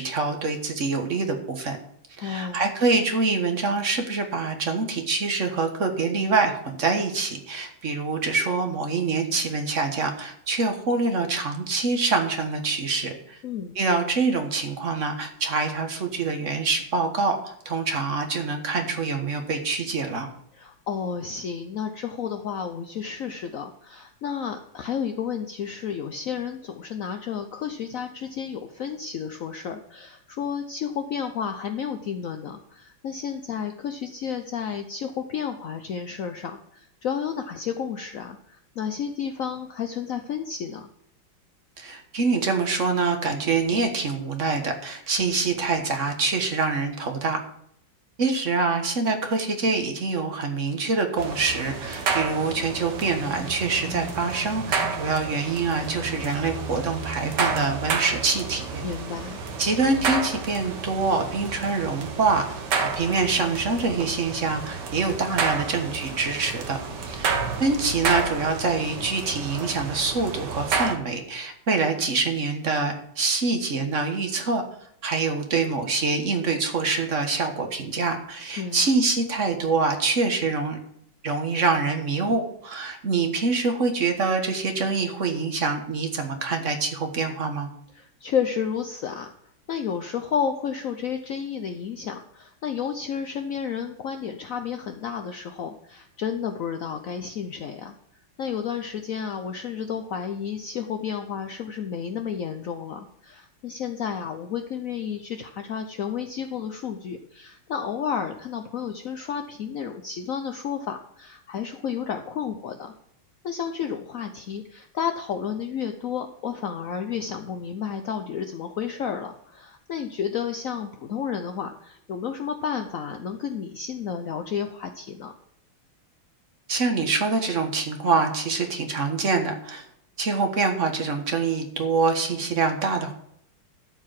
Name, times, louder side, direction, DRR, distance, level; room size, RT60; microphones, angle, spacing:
voice 1, 0.0-1.8 2.2-13.4 13.7-20.3 41.8-47.4 48.2-58.8 59.6-62.4 62.8-66.8 67.0-74.6 75.0-80.8 81.2-87.7 126.7-129.8 130.2-133.2, right 4 dB, 40° right, 5 dB, 1.5 m, -25 dB
voice 2, 2.2-2.7 13.4-13.8 20.5-40.9 58.8-59.4 78.6-78.9 87.9-89.3 89.7-97.9 98.4-112.9 113.4-125.3, left 7 dB, 80° left, 6 dB, 0.7 m, -31 dB
sound 1, 51.2-70.9, right 5 dB, 60° right, 1.8 m, -30 dB
13.0 x 4.7 x 7.5 m, 0.71 s
omnidirectional pair, 2.3 m